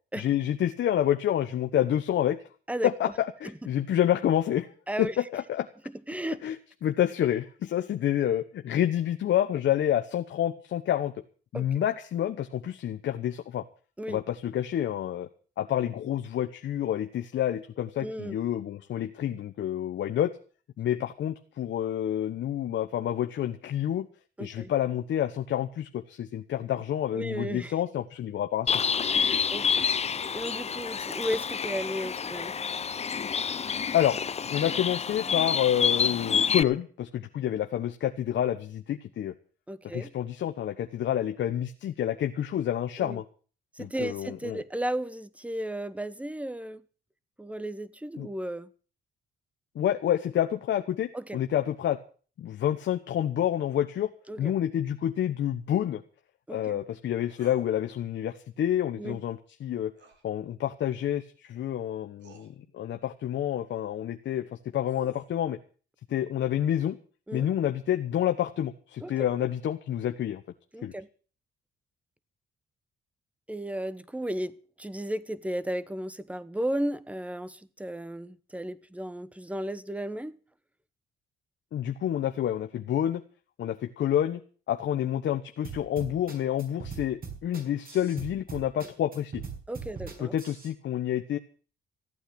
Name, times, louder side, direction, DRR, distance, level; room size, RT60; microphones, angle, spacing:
voice 1, 0.2-2.4 2.8-4.7 5.0-5.7 6.4-6.6 6.8-11.1 11.5-13.6 14.1-15.3 15.6-20.3 20.8-24.1 24.4-28.8 33.9-34.2 34.5-39.3 39.9-43.2 43.8-44.6 48.2-48.3 49.7-52.0 52.4-54.1 54.4-56.0 56.5-59.9 60.2-64.4 64.7-65.6 66.1-67.0 67.3-70.4 70.8-70.9 81.7-83.2 83.6-84.4 84.7-89.4 90.2-91.4, left 11 dB, 65° left, 7 dB, 1.1 m, -28 dB
voice 2, 2.7-3.1 4.9-5.2 6.1-6.5 11.5-11.8 14.0-14.2 18.0-18.4 24.4-24.7 27.1-27.7 29.2-32.5 39.7-40.1 43.0-43.2 43.7-46.8 47.4-48.7 51.1-51.4 54.3-54.5 56.5-56.8 59.0-59.2 67.3-67.5 69.0-69.3 70.7-71.1 73.5-80.4 89.7-90.4, right 1 dB, 5° right, 17 dB, 1.1 m, -34 dB
Bird, 28.7-36.6, left 6 dB, 35° left, 0.7 m, -28 dB
sound 1, 57.4-57.7 60.0-60.2 61.6-61.7 62.2-62.5 64.5-65.3, right 6 dB, 65° right, 3.9 m, -52 dB
sound 2, 85.6-90.7, right 6 dB, 50° right, 6.0 m, -40 dB
15.0 x 9.0 x 8.5 m, 0.40 s
cardioid pair, 90°, 20 cm